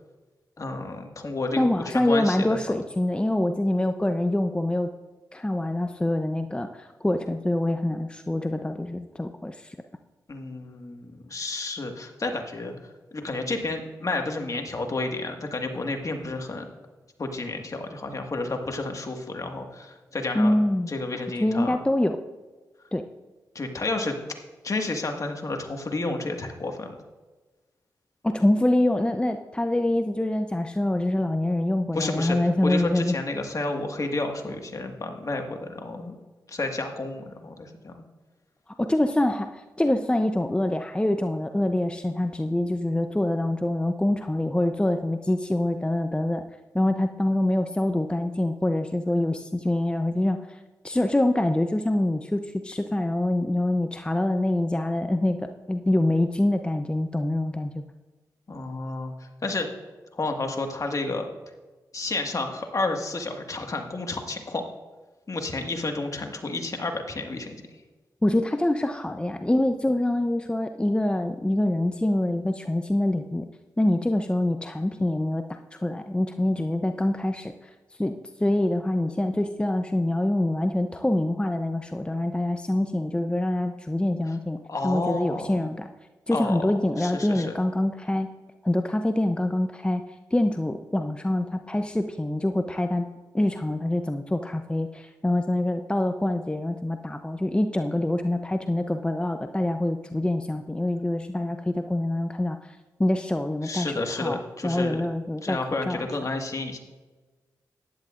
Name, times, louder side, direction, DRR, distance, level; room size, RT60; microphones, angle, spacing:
voice 1, 0.6-2.8 10.3-12.7 13.1-16.6 17.2-20.5 20.9-21.8 23.6-24.2 24.6-26.9 31.9-32.4 32.6-36.2 36.5-37.9 58.5-59.7 60.1-61.3 61.9-64.7 65.3-67.6 84.7-85.6 86.3-87.5 103.6-105.0 105.4-106.8, left 2 dB, 45° left, 4 dB, 1.8 m, -31 dB
voice 2, 1.6-4.9 5.3-9.8 20.3-20.9 21.4-22.2 22.9-23.0 28.2-33.1 38.8-46.4 46.7-50.6 50.8-57.8 68.2-73.5 73.8-77.7 78.0-85.9 86.3-88.3 88.6-90.0 90.3-93.1 93.3-106.1, left 1 dB, 15° left, 7 dB, 0.7 m, -25 dB
14.5 x 10.5 x 2.5 m, 1.2 s
supercardioid pair, 40°, 8 cm